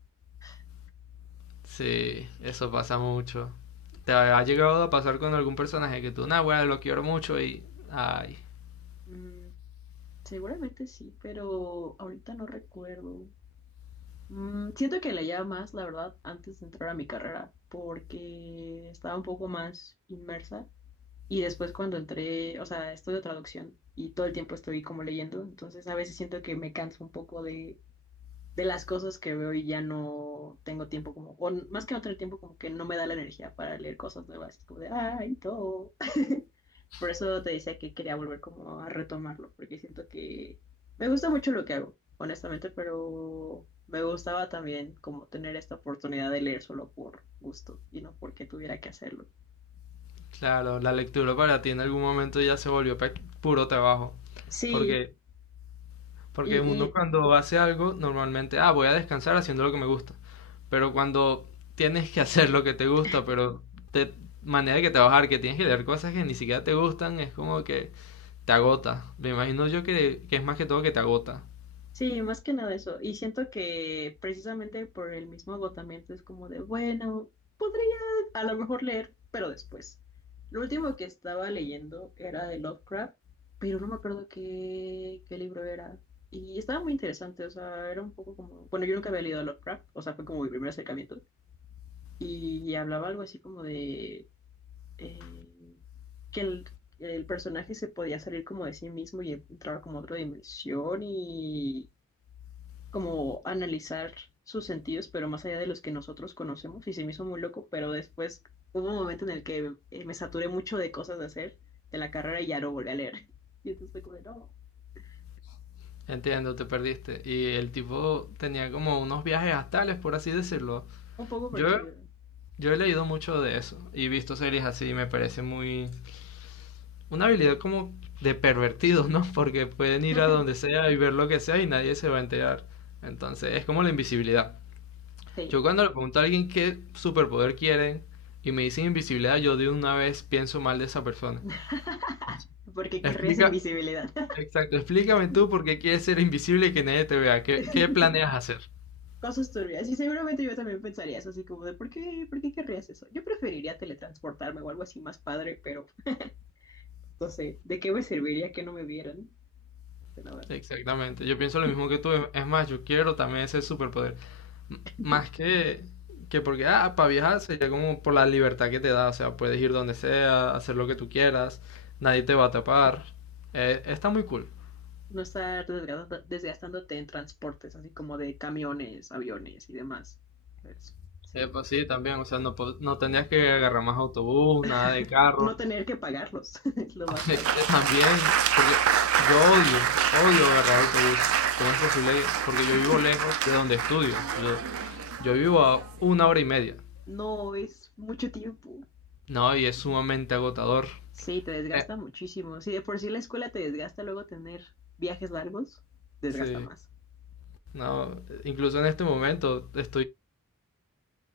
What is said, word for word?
Sí, eso pasa mucho. ¿Te ha llegado a pasar con algún personaje que tú, nah, bueno, lo quiero mucho y... Ay, Mm, seguramente sí, pero ahorita no recuerdo. Mm, siento que leía más, la verdad, antes de entrar a mi carrera, porque estaba un poco más inmersa. Y después cuando entré, o sea, estudio traducción y todo el tiempo estoy como leyendo, entonces a veces siento que me canso un poco de, de las cosas que veo y ya no tengo tiempo como, o n- más que no tener tiempo, como que no me da la energía para leer cosas nuevas. Es como de, ay, todo. Por eso te decía que quería volver como a retomarlo, porque siento que me gusta mucho lo que hago, honestamente, pero me gustaba también como tener esta oportunidad de leer solo por gusto y no porque tuviera que hacerlo. claro, la lectura para ti en algún momento ya se volvió pe- puro trabajo. Sí, Porque, y, porque uno y cuando hace algo, normalmente, ah, voy a descansar haciendo lo que me gusta. Pero cuando tienes que hacer lo que te gusta, pero de manera que trabajar, que tienes que leer cosas que ni siquiera te gustan, es como que te agota. Me imagino yo que, que es más que todo que te agota. sí, más que nada eso. Y siento que precisamente por el mismo agotamiento es como de, bueno, podría a lo mejor leer, pero después. Lo último que estaba leyendo era de Lovecraft, pero no me acuerdo qué, qué libro era. Y estaba muy interesante, o sea, era un poco como, bueno, yo nunca había leído Lovecraft, o sea, fue como mi primer acercamiento. Y hablaba algo así como de eh, que el, el personaje se podía salir como de sí mismo y entrar como a otra dimensión y como analizar sus sentidos, pero más allá de los que nosotros conocemos, y se me hizo muy loco, pero después hubo un momento en el que eh, me saturé mucho de cosas de hacer de la carrera y ya no volví a leer. Y entonces fue como de, no. Entiendo, te perdiste. Y el tipo tenía como unos viajes astrales, por así decirlo. Un poco Yo, parecido. yo he leído mucho de eso y visto series así y me parece muy... Una habilidad como de pervertidos, ¿no? Porque pueden ir a donde sea y ver lo que sea y nadie se va a enterar. Entonces es como la invisibilidad. Sí, Yo cuando le pregunto a alguien qué superpoder quieren y me dicen invisibilidad, yo de una vez pienso mal de esa persona. porque querrías Explica, invisibilidad. exacto, explícame tú por qué quieres ser invisible y que nadie te vea. ¿Qué, qué planeas hacer? Cosas turbias. Y seguramente yo también pensaría eso, así como de, ¿por qué, ¿por qué querrías eso? Yo preferiría teletransportarme o algo así más padre, pero no sé, ¿de qué me serviría que no me vieran? Pero bueno. Exactamente, yo pienso lo mismo que tú. Es más, yo quiero también ese superpoder. M- Más que, que porque, ah, para viajar sería como por la libertad que te da. O sea, puedes ir donde sea, hacer lo que tú quieras, nadie te va a tapar. Eh, está muy cool. No estar desgastando- desgastándote en transportes, así como de camiones, aviones y demás. Pues, Eh, sí. pues sí, también, o sea, no, po- no tendrías que agarrar más autobús, nada de No carro. tener que pagarlos, es lo más padre. También, porque yo odio, odio agarrar autobús. ¿Cómo es posible? Porque yo vivo lejos de donde estudio. Yo, yo vivo a una hora y media. No, es mucho tiempo. No, y es sumamente agotador. Sí, te Eh, desgasta muchísimo. Si de por sí la escuela te desgasta, luego tener viajes largos, desgasta sí, más. no, incluso en este momento estoy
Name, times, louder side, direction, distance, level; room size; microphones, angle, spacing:
voice 1, 1.7-3.5 4.1-8.4 36.9-37.0 50.4-54.2 54.7-55.1 56.3-60.1 60.7-61.4 61.8-63.6 63.9-68.1 68.5-71.4 116.1-120.8 121.5-121.8 122.6-126.5 127.1-132.6 133.0-134.6 135.5-138.0 138.4-141.4 143.0-143.5 144.3-148.7 160.5-164.4 164.7-173.1 173.5-174.5 181.3-185.5 187.3-191.3 191.6-196.8 199.3-201.0 201.7-201.8 206.4-206.7 207.7-210.0, left 6 dB, 80° left, 0.5 m, -26 dB
voice 2, 9.1-9.5 10.3-13.3 14.3-20.7 21.3-27.7 28.6-36.4 37.0-40.5 41.0-41.9 42.2-43.6 43.9-49.2 54.5-55.0 56.4-56.9 63.0-63.2 71.9-77.3 77.6-79.1 79.3-79.9 80.5-83.1 83.6-86.0 86.3-91.2 92.2-94.2 95.0-95.8 96.3-96.6 97.0-101.9 102.9-108.4 108.7-111.5 111.9-113.3 113.6-114.5 121.2-121.9 130.1-130.4 135.4-135.5 141.4-144.4 145.3-145.4 147.6-148.2 149.2-156.3 156.6-156.8 157.2-159.3 160.2-160.5 161.7-161.8 165.1-165.2 175.1-180.1 180.6-180.7 181.3-181.5 184.6-185.1 185.4-187.5 192.7-193.1 197.1-198.9 201.3-204.7 205.0-205.8 206.2-206.8, left 2 dB, 15° left, 0.4 m, -35 dB
Applause, 187.1-196.0, right 9 dB, 85° right, 0.4 m, -26 dB
4.0 x 2.1 x 3.7 m
head